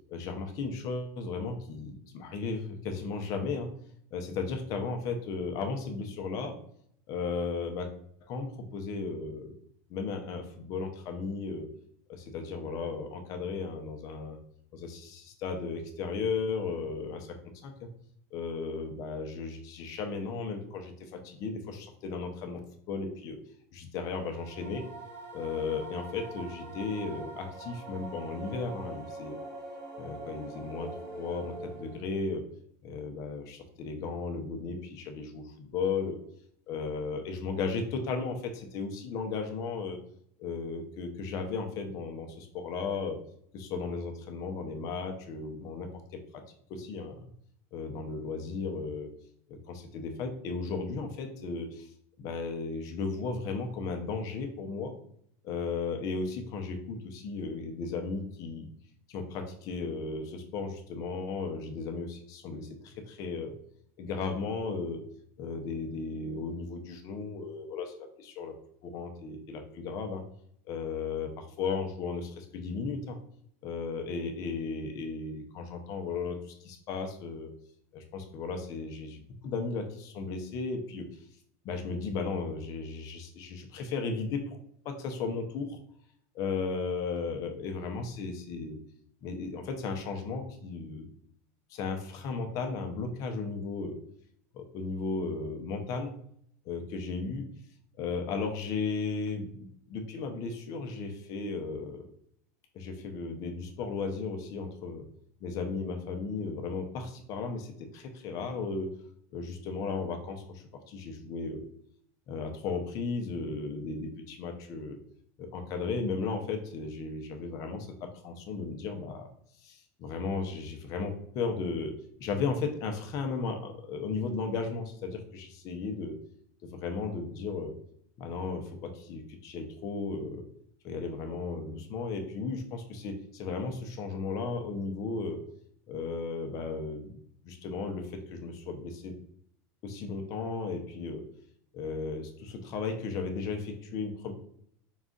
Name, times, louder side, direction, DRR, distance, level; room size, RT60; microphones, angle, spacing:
voice 1, 0.1-3.7 4.1-6.6 7.1-7.9 8.2-9.5 9.9-11.7 12.1-14.4 14.7-17.4 17.6-17.9 18.3-22.6 22.9-23.4 23.7-24.8 25.3-29.4 30.0-32.4 32.8-36.2 36.7-40.0 40.4-43.2 43.5-46.4 46.7-47.3 47.7-49.1 49.5-51.9 52.2-54.9 55.4-58.7 59.1-63.5 64.0-65.0 65.4-68.5 68.8-70.2 70.7-73.2 73.6-77.5 77.9-81.1 81.6-84.6 84.8-85.8 86.3-88.8 89.2-91.1 91.7-94.0 94.5-96.1 96.6-97.5 98.0-102.1 102.7-105.0 105.4-108.9 109.3-111.6 112.3-115.0 115.4-119.3 119.6-126.2 126.6-127.7 128.2-130.4 130.8-135.4 135.9-137.1 137.4-139.2 139.8-141.3 141.7-144.3, left 4 dB, 45° left, 4 dB, 0.8 m, -35 dB
sound 1, 24.1-32.2, right 2 dB, 85° right, 1.2 m, -43 dB
4.0 x 2.5 x 3.8 m, 0.66 s
supercardioid pair, 140°, 8 cm